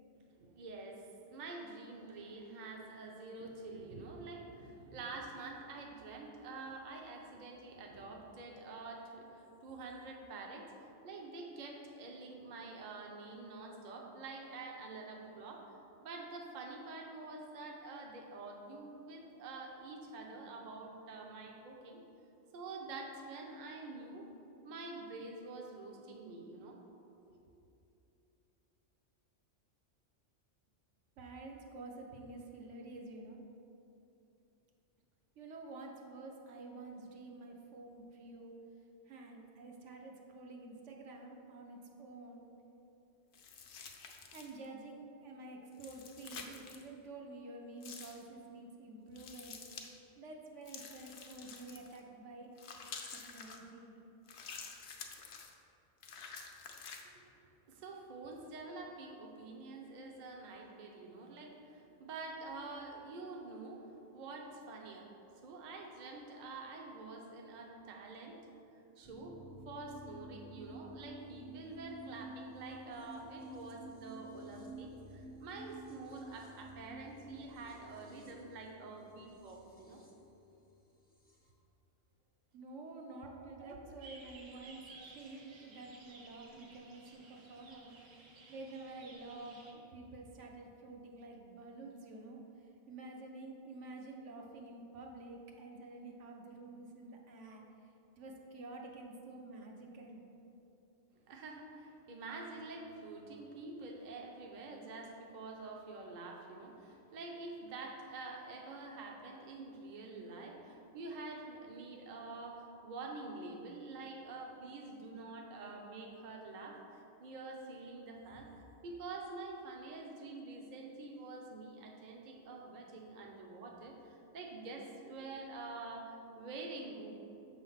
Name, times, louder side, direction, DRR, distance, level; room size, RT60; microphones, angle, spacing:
voice 1, 0.5-15.7 16.0-22.0 22.5-24.3 24.6-26.8 27.2-27.6 57.7-65.1 65.4-68.4 69.0-69.4 69.6-80.0 83.1-83.8 101.3-118.5 118.8-127.1, right 3 dB, 50° right, 1 dB, 0.6 m, -47 dB
voice 2, 31.2-33.4 35.4-38.5 39.1-42.4 44.3-49.6 50.2-52.5 53.1-54.0 82.5-92.4 92.9-97.6 98.2-100.2, right 2 dB, 70° right, 1 dB, 1.0 m, -49 dB
sound 1, 43.3-44.6 45.7-46.8 47.8-48.2 49.2-49.9 50.6-52.0 52.6-53.6 54.3-55.5 56.0-57.0, left 5 dB, 65° left, 0.8 m, -49 dB
sound 2, 69.0-81.5, right 1 dB, 10° left, 0.5 m, -52 dB
sound 3, 84.0-89.7, right 3 dB, 90° right, 1.2 m, -57 dB
6.3 x 3.2 x 5.5 m, 2.8 s
omnidirectional pair, 1.3 m